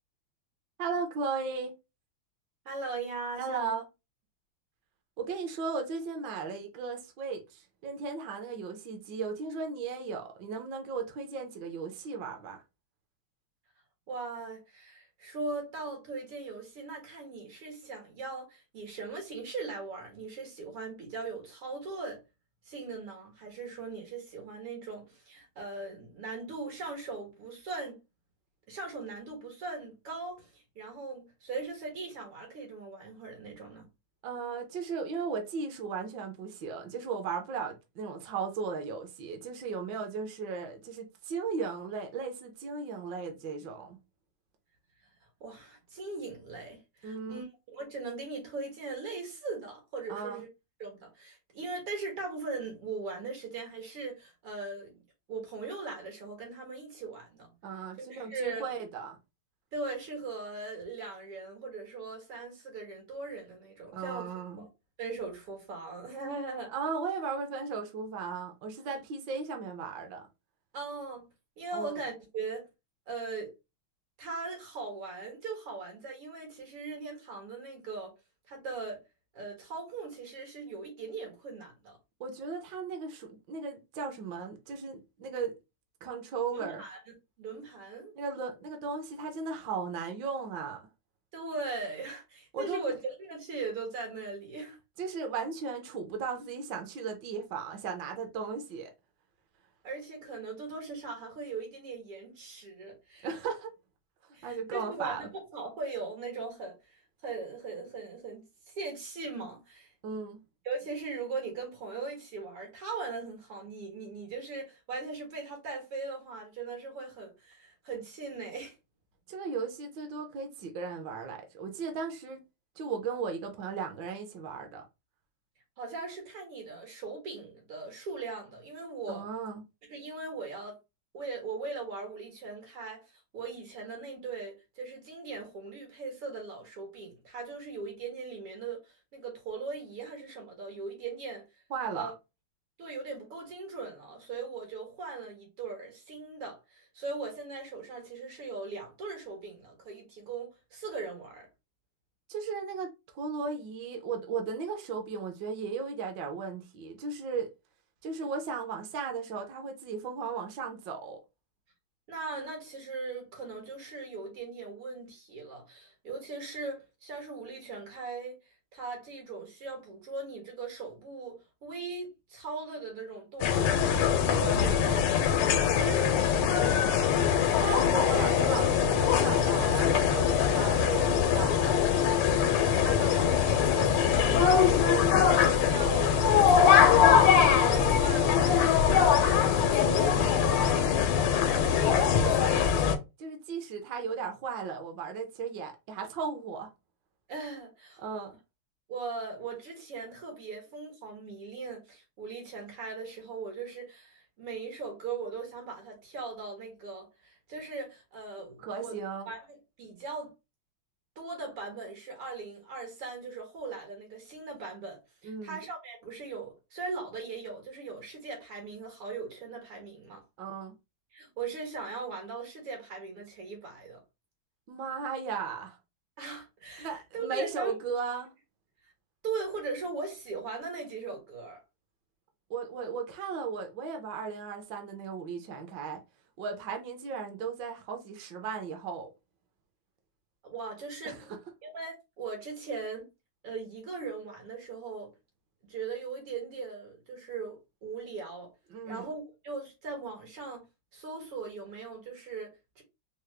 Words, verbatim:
Hello, Chloe。Hello 呀，下午 Hello，我跟你说，我最近买了一个 Switch 任天堂那个游戏机，我听说你也有，你能不能给我推荐几个游戏玩儿玩？哇，说到推荐游戏，那看你是想要以什么形式来玩儿？你是喜欢比较有操作性的呢，还是说你是喜欢那种，呃，难度上手不算，上手难度不算高，然后随时随地想玩儿可以这么玩一会儿的那种呢？呃，就是因为我技术完全不行，就是我玩不了那种操作的游戏，就是有没有就是就是经营类，类似经营类的这种？哇，经营类，嗯，嗯，我只能给你推荐类似的，或者说啊，是这种的，因为但是大部分我玩的时间还是呃我朋友来的时候跟他们一起玩的，啊，就就那种聚是会的。对，适合两人或者说三四个人多人的那种，叫做嗯，分手厨房。啊，我也玩过《分手厨房》，我是在 P C 上面玩儿的。哦，因为我嗯。感觉，呃，它好玩就好玩在，因为其实任天堂的那个它的呃操控其实是有一点点困难的，我觉得它那个属那个叫什么，就是那个 轮 controller 盘轮盘，那个轮那个东西，它真的好难用啊！对，但是我觉我都不得乐趣也都在那里。就是完全触不到自己想去的地方，想拿的东西。而且可能多多少少还会有一点点延迟，那就就是玩的更烦了。不好会有那种很很很很很泄气嘛。嗯，尤其是如果你跟朋友一起玩儿，他玩的很好，你你你就是完全是被他带飞的话，真的是会很很气馁。这个游戏最多可以几个人玩儿来着？我记得当时就我跟我一个朋友两个人一起玩儿的。好像是看你的手柄的数量的，因为我嗯，是因为我要为了我为了玩武力全开，我以前的那对就是经典红绿配色的老手柄，它就是有一点点里面的那个陀螺仪还是什么的，有一点点呃，坏了。对，有点不够精准了，所以我就换了一对儿新的，所以我现在手上其实是有两对儿手柄的，可以提供四个人玩儿。就是那个陀螺仪，我我的那个手柄，我觉得也有一点儿点儿问题，就是就是我想往下的时候，它会自己疯狂往上走。那那其实可能就是有一点点问题了，尤其是像是武力全开，它这种需要捕捉你这个手部微操的的那种动作的时候，哦，好了好了，等等，我想起来了，我想起来了，我知道了，就是它的那个手柄是有一点点需要需要那个就是即使它有点儿坏了，我玩的其实也也还凑合。嗯，我我之前特别疯狂迷恋武力全开的时候，我就是每一首歌我都想把它跳到那个，就是呃，可我行。玩的比较多的版本是二零二三，就是后来的那个新的版本，它嗯上面不是有，虽然老的也有，就是有世界排名和好友圈的排名嘛，嗯，我是想要玩到世界排名的前一百的。妈呀，那每对，首歌。对，或者说我喜欢的那几首歌儿。我我我看了，我我也玩二零二三的那个武力全开，我排名基本上都在好几十万以后。哇，就是因为我之前呃一个人玩的时候，觉得有一点点就是无聊，然后嗯，我就在网上搜索有没有就是这。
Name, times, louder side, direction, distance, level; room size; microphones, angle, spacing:
voice 1, 0.8-1.7 3.4-3.8 5.2-12.6 34.2-44.0 47.0-47.4 50.1-50.4 57.6-59.2 63.9-64.7 66.7-70.3 71.7-72.0 82.2-85.5 86.0-86.8 88.1-90.8 92.5-93.0 95.0-98.9 103.2-103.7 104.4-105.3 110.0-110.4 119.3-122.4 122.8-124.8 129.1-129.7 141.7-142.1 152.3-152.9 153.1-157.5 158.0-161.2 174.6-175.0 177.6-181.8 184.1-184.5 191.6-192.9 193.2-196.7 198.0-198.4 208.6-209.3 215.2-215.6 220.4-220.8 224.7-225.8 226.8-228.3 232.5-236.0 236.4-239.1 241.0-241.4 248.7-249.1, right 5 dB, 65° right, 1.2 m, -36 dB
voice 2, 2.7-3.8 14.1-22.2 22.7-28.0 28.7-33.9 45.4-50.5 50.8-55.0 55.3-57.5 58.0-58.6 59.7-64.3 64.6-64.7 65.0-66.7 68.9-69.0 70.7-71.3 71.6-72.7 73.1-73.5 74.2-78.1 78.5-79.0 79.3-82.0 86.5-87.0 87.4-88.1 91.3-94.8 99.8-103.3 104.3-108.4 108.8-109.9 110.6-118.7 125.8-129.3 129.9-130.8 131.1-141.5 141.9-142.1 142.8-151.5 162.1-168.4 168.7-177.1 182.4-184.2 184.8-189.4 189.7-191.1 197.3-198.0 198.9-209.0 209.3-210.3 211.2-220.2 221.1-224.0 226.2-227.7 229.2-231.6 240.4-241.2 241.6-243.1 243.4-245.1 245.7-248.5 248.8-250.6 250.9-252.8, right 4 dB, 80° right, 2.5 m, -39 dB
sound 1, 173.4-193.0, left 8 dB, 90° left, 1.5 m, -23 dB
4.7 x 2.1 x 3.2 m
omnidirectional pair, 2.4 m